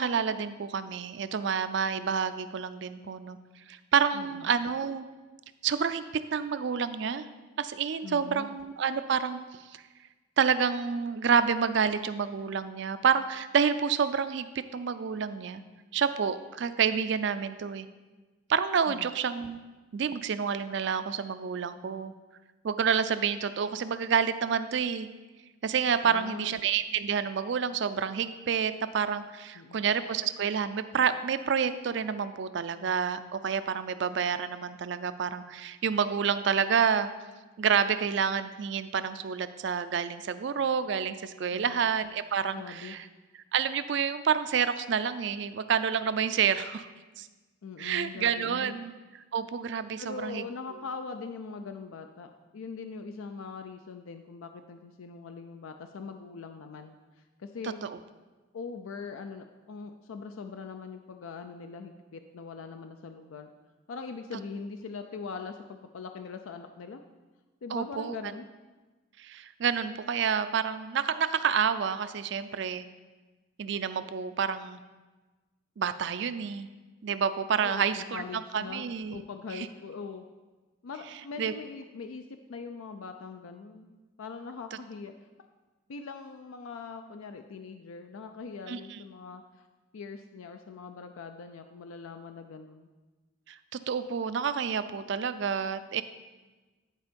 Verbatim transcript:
Nag-alala din po kami, eto ma maibahagi ko lang din po 'no. Parang Mm. ano, sobrang higpit ng magulang niya, as in Mm. sobrang ano parang, talagang grabe magalit yung magulang niya. Parang dahil po sobrang higpit nung magulang niya, siya po ka kaibigan namin 'to, eh. Parang Mm. nauudyok siyang, "Hindi magsinungaling na lang ako sa magulang ko. 'Wag ko na lang sabihin yung totoo kasi magagalit naman 'to, eh." Kasi nga parang hindi siya Ah. naiintindihan ng magulang, sobrang higpit na parang Mm. kunyari po sa eskuwelahan may pra may proyekto rin naman po talaga o kaya parang may babayaran naman talaga parang yung magulang talaga, grabe kailangan hingin pa ng sulat sa galing sa guro, galing sa Mm. eskuwelahan, eh, parang Grabe. alam niyo po yung parang Xerox na lang, eh, magkano lang naman yung Xerox. Mm, grabe 'no. Gano'n. Opo, grabe sobrang Pero higpit. nakakaawa din yung mga gano'ng bata. Yun din yung isang mga reason din kung bakit nagsisinungaling yung bata sa magulang naman. Kasi Totoo po. over ano na ang sobra-sobra naman yung pag-aano nila, higpit na wala naman na sa lugar. Parang ibig Tot sabihin hindi sila tiwala sa pagpapalaki nila sa anak nila, 'di ba parang Opo, gan gano'n? Gano'n po kaya parang naka nakakaawa kasi siyempre, hindi naman po parang bata yun, eh, 'di ba po parang high Oo, school lang college kami, na o eh. 'pag high school, oo. Ma 'Di medyo may may isip na yung mga batang gano'n. Parang Tot nakakahiya. Bilang mga kunyari teenager, nakakahiya rin Mm. sa mga peers niya or sa mga barkada niya kung malalaman na gano'n. Totoo po, nakakahiya po talaga, eh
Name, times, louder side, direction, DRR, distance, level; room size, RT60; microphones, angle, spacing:
voice 1, 0.0-3.4 3.7-5.1 5.6-6.0 6.3-7.3 7.6-9.4 9.7-9.8 10.4-14.5 14.7-15.6 15.9-17.9 18.5-19.6 19.9-22.1 22.6-25.1 25.6-37.1 37.6-43.1 43.5-46.9 47.2-47.3 47.8-48.9 49.3-50.4 57.6-58.0 67.7-68.2 69.2-72.9 73.6-74.8 75.8-76.7 77.0-78.2 78.5-79.2 79.5-79.7 81.4-81.5 88.7-89.0 93.5-93.6 93.9-96.0, right 7 dB, 55° right, 12 dB, 0.4 m, -28 dB
voice 2, 4.1-4.5 8.0-8.5 18.9-19.1 26.0-26.6 29.5-29.8 41.5-41.8 42.5-43.0 47.6-48.8 50.0-57.0 57.4-57.8 58.5-63.5 63.9-67.0 67.6-68.5 77.6-78.8 79.1-80.2 80.8-85.1 85.9-89.7 89.9-92.9, left 5 dB, 80° left, 7 dB, 0.4 m, -42 dB
10.5 x 4.4 x 5.2 m, 1.2 s
head